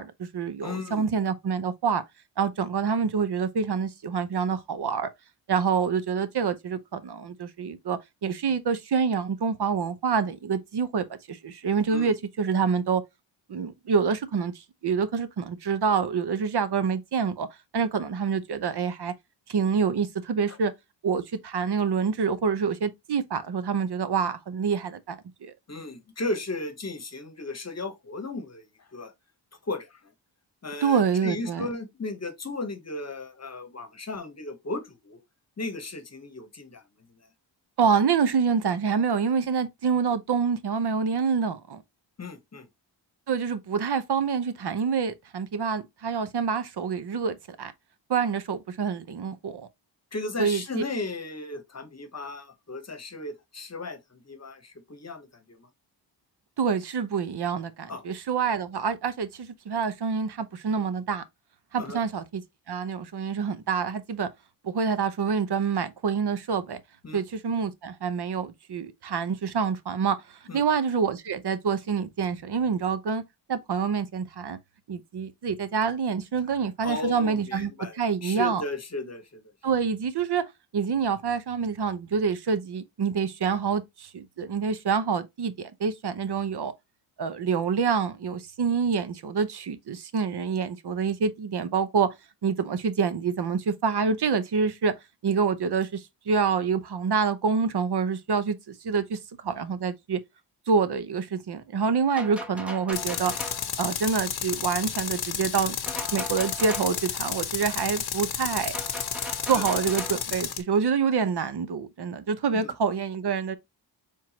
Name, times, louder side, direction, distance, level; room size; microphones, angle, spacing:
voice 1, 0.0-2.0 2.4-5.1 5.5-13.0 13.5-17.5 17.7-19.1 19.5-20.7 21.0-25.5 30.8-31.7 37.8-41.8 43.3-47.7 48.1-49.7 50.4-50.8 56.6-61.2 61.7-62.4 62.7-64.3 64.6-66.8 67.1-73.2 73.5-74.6 74.9-78.6 79.6-86.7 87.2-92.1 92.4-94.9 95.2-100.2 100.7-103.3 103.8-105.8 106.1-108.7 109.5-113.6, right 6 dB, 60° right, 0.8 m, -27 dB
voice 2, 0.6-1.1 11.9-12.1 20.5-20.6 25.7-29.1 29.6-30.1 30.6-35.2 35.6-36.8 42.2-42.7 50.1-55.7 57.9-58.0 61.8-62.0 67.0-67.2 70.5-70.6 76.8-79.4 109.5-109.8 112.5-112.7, left 2 dB, 35° left, 1.1 m, -35 dB
sound 1, 102.2-103.7 105.9-107.0 108.7-110.3, equal, 5° right, 1.1 m, -38 dB
Tools, 102.9-110.6, left 8 dB, 55° left, 0.7 m, -32 dB
4.5 x 3.7 x 2.9 m
wide cardioid pair, 90°, 45 cm